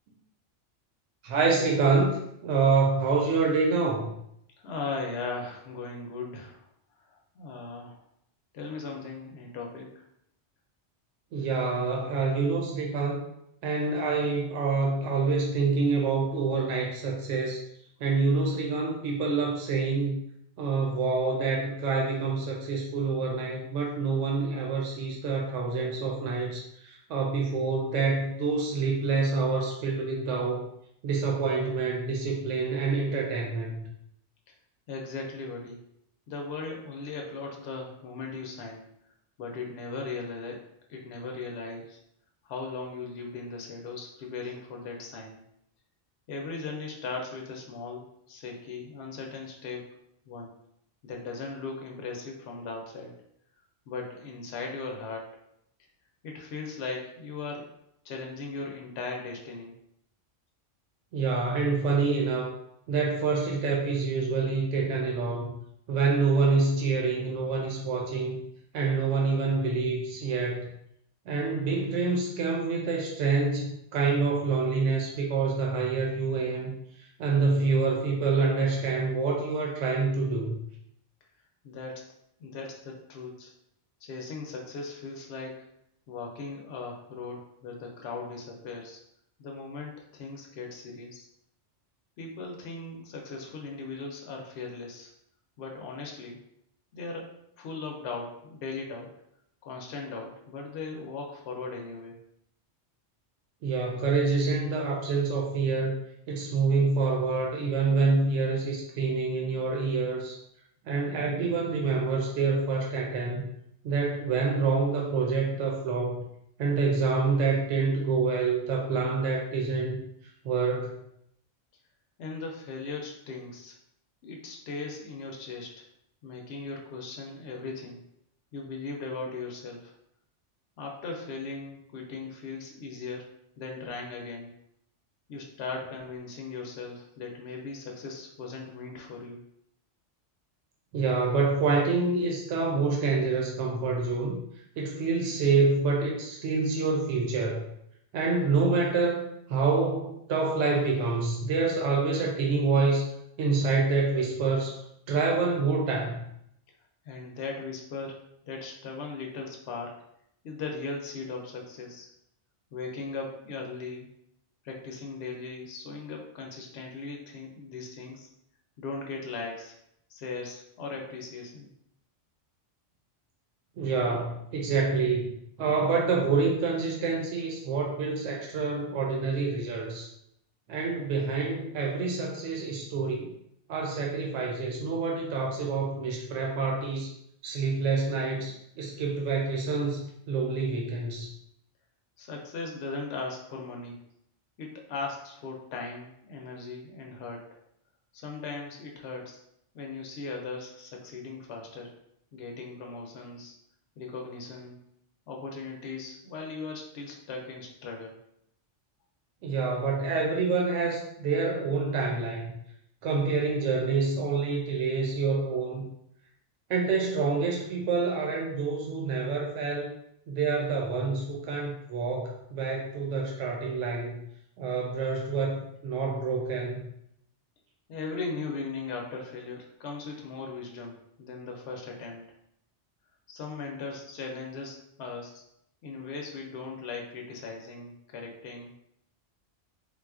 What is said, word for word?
Hi Srikanth, uh, how's your day now? Uh, yeah, going good. Uh, Tell me something, any topic. Yeah, uh, you know Srikanth, and I uh, always thinking about overnight success. And you know Srikanth, people love saying, uh, "Wow, that guy becomes successful overnight," but no one ever sees the thousands of nights uh, before that, those sleepless hours filled with doubt, disappointment, discipline, and entertainment. Exactly, buddy. The world only applauds the moment you sign, but it never realize it never realize how long you lived in the shadows preparing for that sign. Every journey starts with a small, shaky, uncertain step one that doesn't look impressive from the outside, but inside your heart, it feels like you are challenging your entire destiny. Yeah, and funny enough, that first step is usually taken alone when no one is cheering, no one is watching, and no one even believes yet. And big dreams come with a strange kind of loneliness because the higher you aim and the fewer people understand what you are trying to do. That's that's the truth. Chasing success feels like walking a road where the crowd disappears the moment things get serious. People think successful individuals are fearless, but honestly, they are full of doubt, daily doubt, constant doubt, but they walk forward anyway. Yeah, courage isn't the absence of fear, it's moving forward even when fear is screaming in your ears. And everyone remembers their first attempt that went wrong, the project that flopped, and the exam that didn't go well, the plan that didn't work. And the failure stings. It stays in your chest, making you question everything you believed about yourself. After failing, quitting feels easier than trying again. You start convincing yourself that maybe success wasn't meant for you. Yeah, but quieting is the most dangerous comfort zone. It feels safe, but it steals your future. And no matter how tough life becomes, there's always a teeny voice inside that whispers, try one more time. And that whisper, that stubborn little spark, is the real seed of success. Waking up early, practicing daily, showing up consistently, think these things don't get likes, shares, or appreciation. Yeah, exactly. Uh, but the boring consistency is what builds extraordinary results. And behind every success story are sacrifices. Nobody talks about missed prep parties, sleepless nights, skipped vacations, lonely weekends. Success doesn't ask for money, it asks for time, energy, and hurt. Sometimes it hurts when you see others succeeding faster, getting promotions, recognition, opportunities, while you are still stuck in struggle. Yeah, but everyone has their own timeline. Comparing journeys only delays your own. And the strongest people aren't those who never fell, they are the ones who can't walk back to the starting line, uh, brushed but not broken. Every new beginning after failure comes with more wisdom than the first attempt. Some mentors challenges us in ways we don't like criticizing, correcting,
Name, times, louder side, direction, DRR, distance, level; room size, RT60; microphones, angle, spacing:
voice 1, 1.2-4.1 11.3-13.2 13.6-17.6 18.0-20.2 20.6-30.7 31.0-33.9 61.1-62.5 62.9-65.5 65.9-68.4 68.7-70.7 71.3-76.7 77.2-80.6 103.6-106.0 106.3-110.4 110.9-113.5 113.8-116.2 116.6-120.0 120.4-121.0 140.9-144.4 144.8-147.7 148.1-149.2 149.5-153.1 153.4-154.8 155.1-156.3 173.8-175.3 175.6-180.1 180.7-183.3 183.7-187.1 187.4-190.0 190.3-191.3 209.4-212.5 213.0-215.9 216.7-219.9 220.3-224.2 224.6-226.8, right 4 dB, 85° right, -1 dB, 0.9 m, -27 dB
voice 2, 4.6-6.7 7.0-8.0 8.5-10.0 34.9-35.8 36.3-38.9 39.4-40.6 40.9-42.0 42.4-45.4 46.3-49.8 50.3-50.5 51.0-53.1 53.9-55.4 56.2-57.7 58.0-59.7 81.6-82.0 82.4-83.5 84.0-85.7 86.1-89.0 89.4-91.3 92.2-95.1 95.6-96.4 96.9-99.1 99.6-102.2 122.2-123.8 124.2-125.8 126.2-128.0 128.5-129.9 130.8-133.3 133.6-134.5 135.3-139.4 157.0-160.0 160.4-162.1 162.7-164.1 164.6-168.3 168.8-169.8 170.1-171.7 192.2-194.0 194.6-197.5 198.1-199.4 199.7-201.9 202.3-203.5 204.0-204.8 205.3-208.2 227.9-232.2 233.3-235.4 235.8-238.8, left 4 dB, 70° left, 1 dB, 0.8 m, -38 dB
3.6 x 2.3 x 2.3 m, 0.74 s
omnidirectional pair, 1.2 m